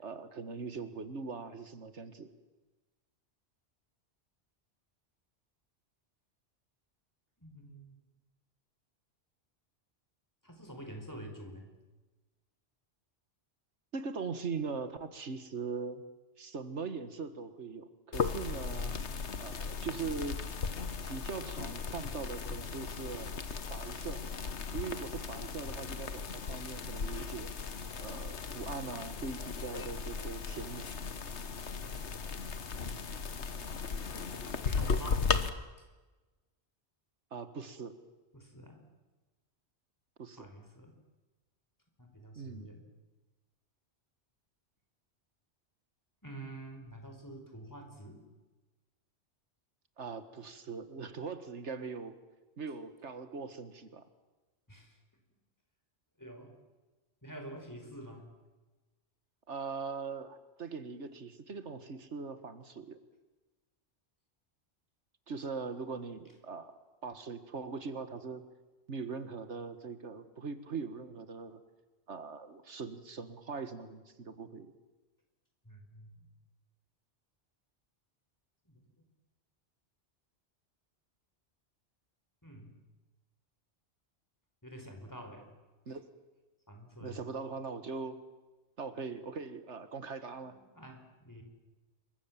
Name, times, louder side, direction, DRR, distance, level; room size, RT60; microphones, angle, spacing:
voice 1, 0.0-2.3 13.9-16.0 16.4-19.0 19.4-20.4 21.1-23.3 23.7-24.2 24.7-27.5 28.0-30.9 37.3-37.9 40.2-40.5 42.4-42.7 50.0-52.2 52.6-54.1 59.5-63.0 65.3-68.4 68.9-71.6 72.1-74.7 85.9-86.1 87.0-88.2 88.8-90.6, right 5 dB, 90° right, 10 dB, 1.9 m, -41 dB
voice 2, 7.4-8.0 10.4-11.7 32.8-33.0 34.2-35.4 35.8-35.9 38.3-38.8 40.4-40.9 42.0-42.8 46.2-48.2 54.7-55.0 56.2-56.6 57.2-58.3 75.6-76.3 78.7-78.8 82.4-82.7 84.6-85.5 86.7-87.3 90.3-91.4, right 1 dB, 15° left, 4 dB, 4.7 m, -48 dB
sound 1, 18.1-35.5, left 5 dB, 80° left, 1.6 m, -36 dB
28.0 x 24.0 x 7.4 m, 1.2 s
omnidirectional pair, 1.1 m